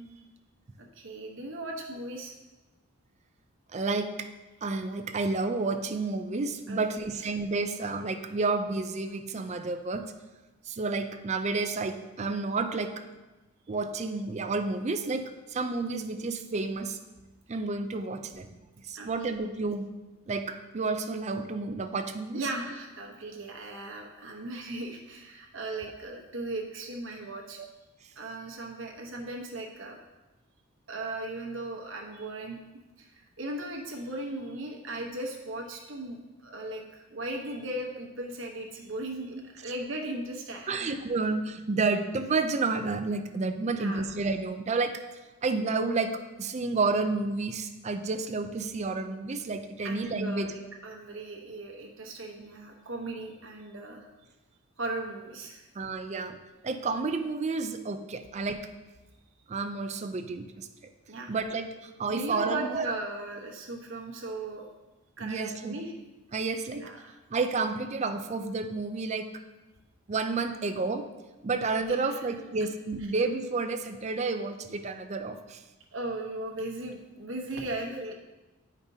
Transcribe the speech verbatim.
Okay, do you watch movies? Like, uh, like I love watching movies, but Okay. recent days, uh, like we are busy with some other works. So like nowadays, I am not like watching, yeah, all movies. Like some movies which is famous, I'm going to watch them. Yes. What Okay. about you? Like you also love to mo- watch movies? Yeah, completely. I am. I'm very uh, like uh, to the extreme. I watch. Uh, sometimes, sometimes like uh, uh, even though I'm boring, even though it's a boring movie, I just watch to uh, like why did they people said it's boring like that interest I have. No, that much not uh, like that much Yeah. interested. I don't have like I love like seeing horror movies. I just love to see horror movies like in any Actually, uh, language. like I'm very uh, interested in uh, comedy and uh, horror movies. Uh, yeah, like comedy movies. Okay, I like. I'm also a bit interested, Yeah. but like uh, if Did you horror watch movie, uh, Su from So Kannada yes, like movie? uh, yes, like Yeah. I completed half of that movie like one month ago, but another Okay. half like yes, day before the Saturday I watched it another half. Oh, you were busy, busy. I feel.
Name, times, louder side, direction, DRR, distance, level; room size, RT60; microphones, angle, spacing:
voice 1, 0.8-2.3 6.7-7.0 18.9-19.1 22.3-27.6 28.2-30.0 30.9-32.6 33.0-33.1 33.4-40.9 43.7-44.0 49.8-54.1 54.8-55.7 61.1-61.3 62.1-64.7 65.2-65.9 66.8-67.2 71.9-72.2 75.9-78.1, right 2 dB, 60° right, 0 dB, 1.0 m, -37 dB
voice 2, 3.7-4.3 4.6-10.1 10.7-12.9 13.7-17.0 17.5-18.5 18.8-19.9 20.3-22.4 27.6-27.7 40.7-45.0 45.4-50.5 55.8-56.4 56.6-58.7 59.5-60.7 61.3-62.9 65.2-65.8 66.3-66.8 67.3-69.3 70.1-71.0 71.4-75.6 77.9-78.0, right 3 dB, 30° right, 7 dB, 0.4 m, -30 dB
9.3 x 5.2 x 2.8 m, 1.1 s
head